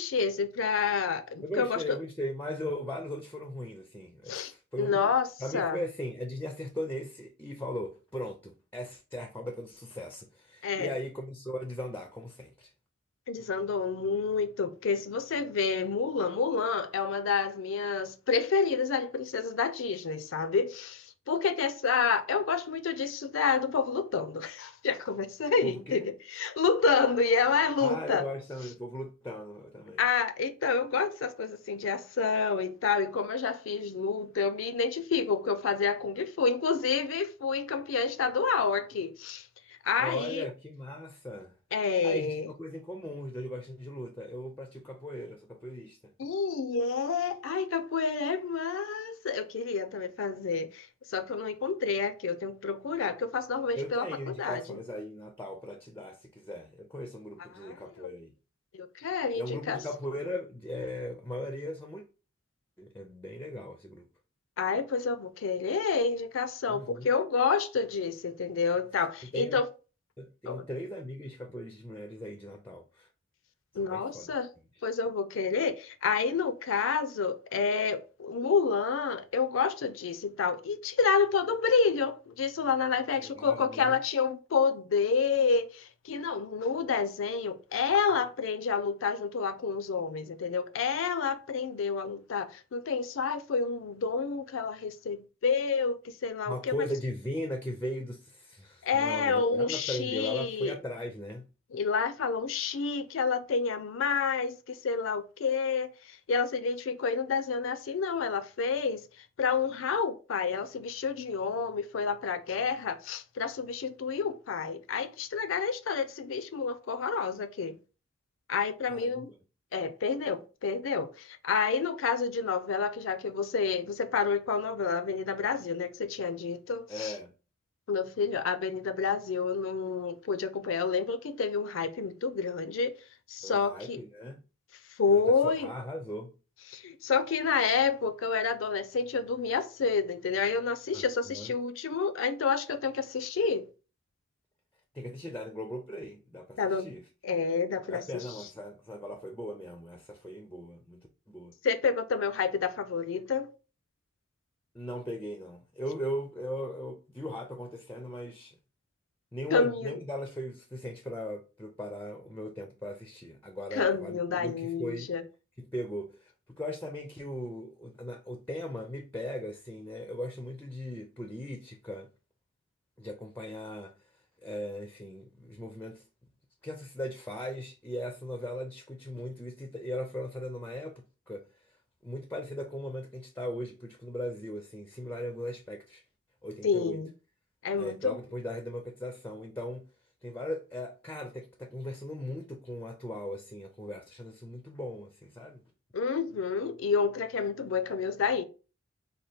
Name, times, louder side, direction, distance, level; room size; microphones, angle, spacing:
voice 1, 0.0-1.8 4.3-4.5 4.8-5.3 5.5-5.8 10.6-10.9 13.3-28.2 30.0-39.5 39.8-40.5 41.7-42.5 46.2-54.8 57.6-58.1 58.7-59.8 64.6-69.7 70.5-70.7 73.7-74.5 74.8-96.7 98.8-100.7 101.7-109.0 109.4-117.8 118.5-119.3 119.7-127.1 127.9-133.0 133.3-134.0 135.0-135.7 136.7-143.6 146.6-146.9 147.2-148.2 151.6-153.5 159.5-160.0 163.7-165.2 186.6-187.1 187.6-188.2 195.9-198.4, left 5 dB, 80° left, 0.4 m, -29 dB
voice 2, 1.4-5.1 5.4-12.7 25.6-26.1 27.8-30.0 40.0-41.6 42.0-46.1 53.8-58.3 59.4-62.0 62.8-64.1 66.7-67.1 69.3-69.6 70.2-73.1 73.8-74.4 83.2-84.0 96.5-101.5 118.9-119.3 126.9-127.3 133.4-134.4 135.1-136.3 140.9-141.5 144.9-147.0 147.9-151.5 154.7-158.6 159.3-165.1 165.6-172.1 173.0-173.9 174.4-176.0 176.6-181.8 182.0-186.0 186.4-187.0 187.8-189.8 190.2-195.6, left 1 dB, 10° left, 0.4 m, -38 dB
4.1 x 2.2 x 3.3 m
head